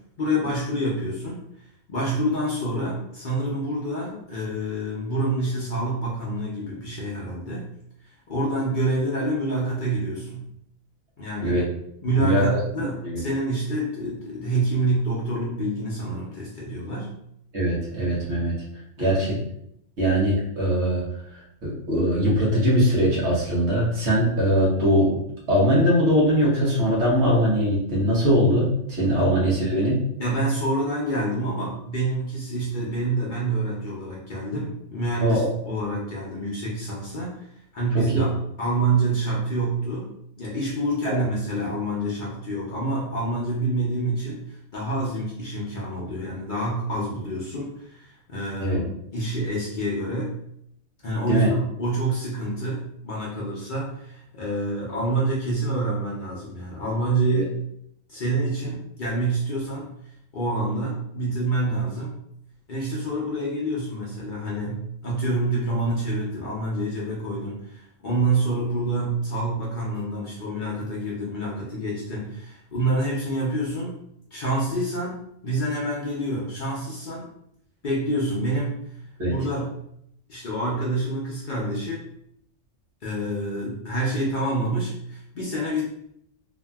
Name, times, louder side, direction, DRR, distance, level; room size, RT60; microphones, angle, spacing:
voice 1, 0.2-1.4 1.9-7.7 8.3-10.5 11.2-11.6 12.0-17.1 19.0-19.1 30.2-37.5 37.7-40.1 40.4-50.4 51.0-57.5 58.1-59.9 60.3-62.2 62.7-74.0 74.3-75.2 75.4-77.3 77.8-78.8 79.3-79.8 80.3-82.0 83.0-85.8, right 2 dB, 50° left, -5 dB, 0.7 m, -27 dB
voice 2, 12.2-13.2 17.5-18.6 19.0-19.4 20.0-21.0 21.3-25.1 25.5-30.0 35.2-35.5 37.9-38.0 41.0-41.2 48.6-48.8 51.3-51.5 57.3-57.4 79.2-79.3, equal, 65° right, -4 dB, 1.2 m, -21 dB
2.8 x 2.5 x 2.3 m, 0.74 s
omnidirectional pair, 1.3 m